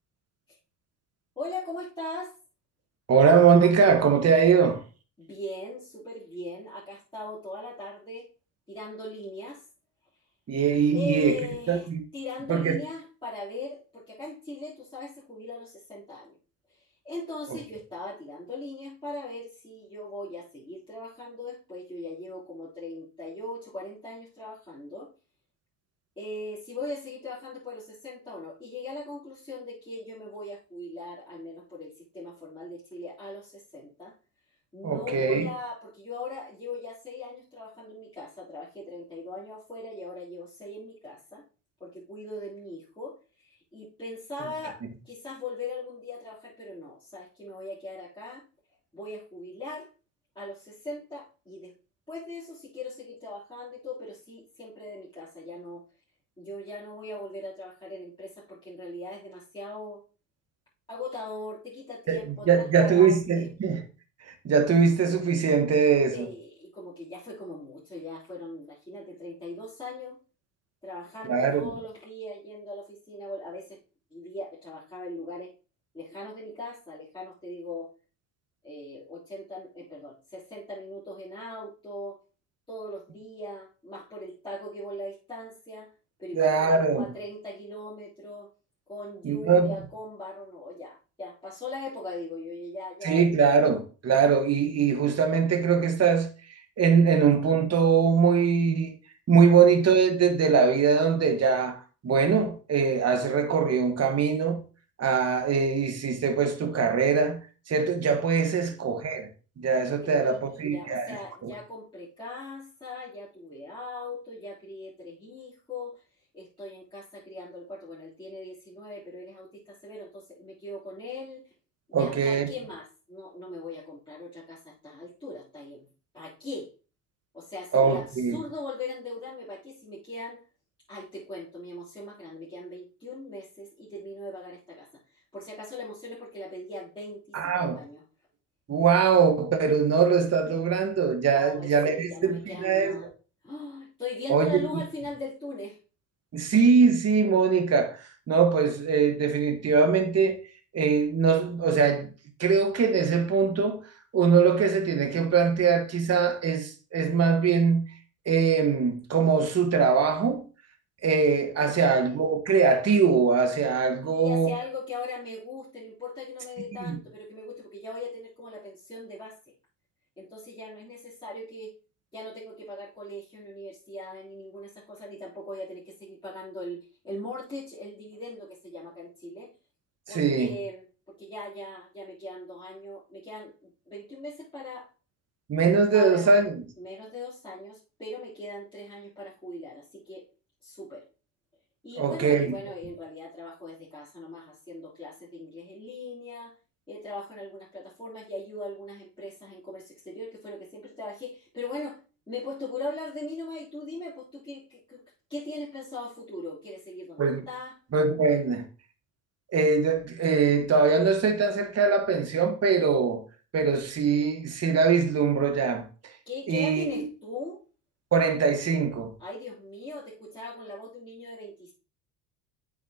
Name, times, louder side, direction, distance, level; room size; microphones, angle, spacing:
voice 1, 1.4-2.3 5.2-8.3 8.7-9.6 10.9-11.9 12.1-16.4 16.7-25.1 26.2-34.1 34.7-41.4 41.8-48.4 48.9-49.9 50.4-51.7 52.1-55.8 56.4-60.0 60.9-63.5 66.1-70.2 70.8-73.8 74.1-75.5 75.9-77.9 78.6-82.2 82.7-85.9 86.2-88.5 88.9-93.2 108.5-109.0 110.1-116.0 116.3-121.4 121.9-125.8 126.1-126.7 127.3-130.4 130.9-138.0 141.3-143.1 143.4-145.8 161.6-162.2 164.0-169.4 170.2-171.7 172.1-179.5 180.1-184.9 185.9-186.3 186.8-190.3 190.6-191.1 191.8-196.5 196.9-202.0 202.3-205.0 205.3-207.7 216.3-217.6 219.2-221.7, left 2 dB, 10° left, 3.6 m, -40 dB
voice 2, 3.1-4.8 10.5-11.3 11.7-12.0 12.5-12.8 34.8-35.5 62.1-62.2 62.5-63.8 64.3-66.3 71.3-71.7 86.4-87.1 89.2-89.7 93.0-96.3 96.8-99.0 99.3-104.6 105.0-107.4 107.7-109.3 109.6-111.1 111.4-111.5 121.9-122.5 127.7-128.4 137.3-137.8 138.7-143.0 144.3-144.8 146.3-148.0 148.3-150.4 150.7-152.1 152.4-153.8 154.1-157.9 158.2-160.4 161.0-164.5 166.8-166.9 180.1-180.5 185.5-186.6 192.0-192.6 207.2-207.4 207.9-208.6 209.5-213.2 213.5-215.8 216.5-217.0 218.1-219.1, right 6 dB, 35° right, 1.6 m, -22 dB
8.4 x 6.3 x 3.0 m
hypercardioid pair, 65°, 45 cm